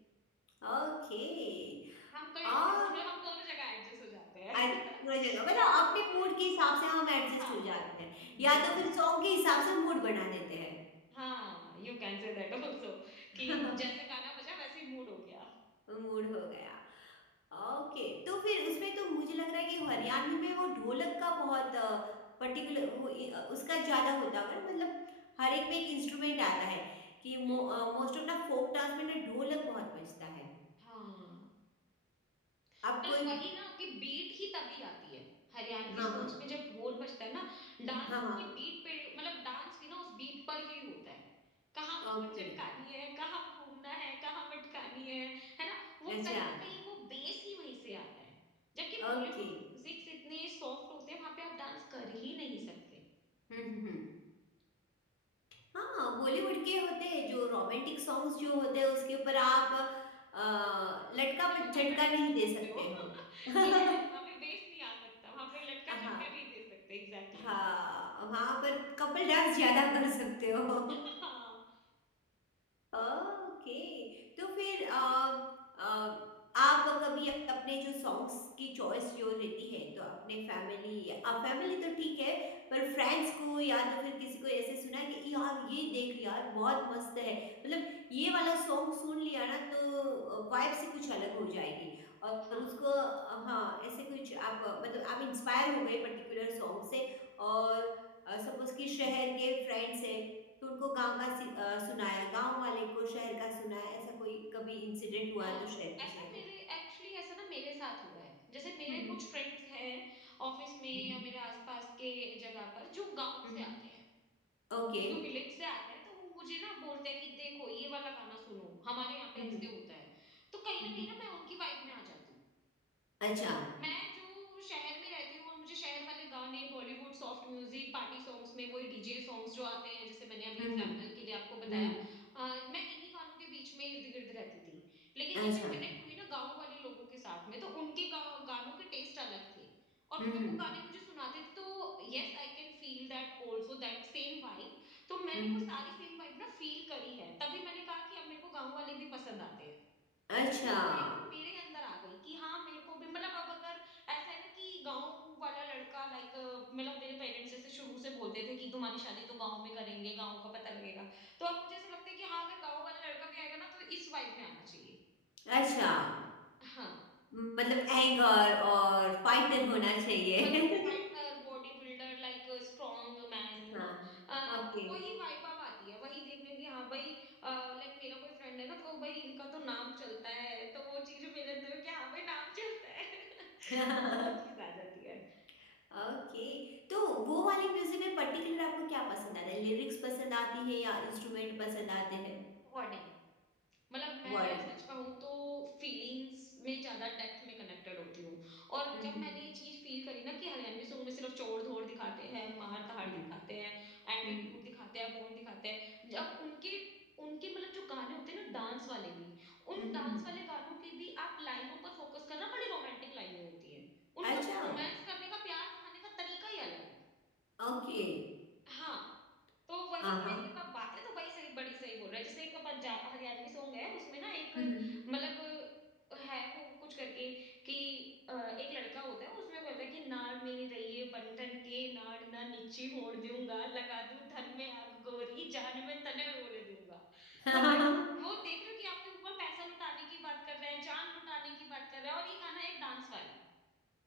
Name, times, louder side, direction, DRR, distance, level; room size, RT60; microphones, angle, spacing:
voice 1, 0.6-2.1 2.4-3.0 4.5-4.7 5.0-10.8 13.5-13.7 15.9-17.2 17.5-22.1 22.4-24.9 25.4-30.5 32.8-33.3 35.9-36.3 38.1-38.4 42.0-42.5 46.1-46.5 49.0-49.6 53.5-54.0 55.7-62.5 62.8-63.1 63.5-63.9 65.9-66.2 67.4-70.8 72.9-75.4 75.8-76.2 76.5-77.4 77.6-97.0 97.4-97.9 98.3-100.2 100.6-105.9 106.2-106.3 108.9-109.1 110.9-111.2 113.4-113.6 114.7-115.2 119.4-119.6 120.9-121.0 123.2-123.6 130.6-130.9 131.7-131.9 135.3-135.8 140.2-140.5 145.3-145.7 150.3-151.2 165.5-166.2 167.3-170.8 173.7-174.1 174.5-174.9 183.7-184.3 185.6-192.4 194.3-194.6 198.9-199.1 203.0-203.3 204.2-204.4 209.8-210.2 214.2-214.8 217.6-218.2 220.0-220.4 224.6-224.8 237.4-238.0, left 2 dB, 75° left, 2 dB, 0.5 m, -35 dB
voice 2, 2.1-5.4 6.2-6.3 7.4-7.7 8.3-8.8 11.1-15.5 27.5-27.6 30.8-31.5 32.7-41.2 41.7-48.3 48.7-53.0 56.3-56.4 61.5-62.1 62.6-67.6 70.9-71.8 92.5-92.8 99.0-99.1 105.4-105.7 106.0-114.0 115.1-122.4 123.8-139.7 140.1-149.8 150.6-165.0 166.6-167.0 170.4-170.5 170.8-185.4 192.6-193.1 193.9-206.9 207.2-213.8 214.2-217.0 218.7-219.1 219.7-225.7 226.1-237.8 238.2-243.4, equal, ahead, -4 dB, 0.4 m, -46 dB
2.5 x 2.1 x 3.4 m, 1.1 s
head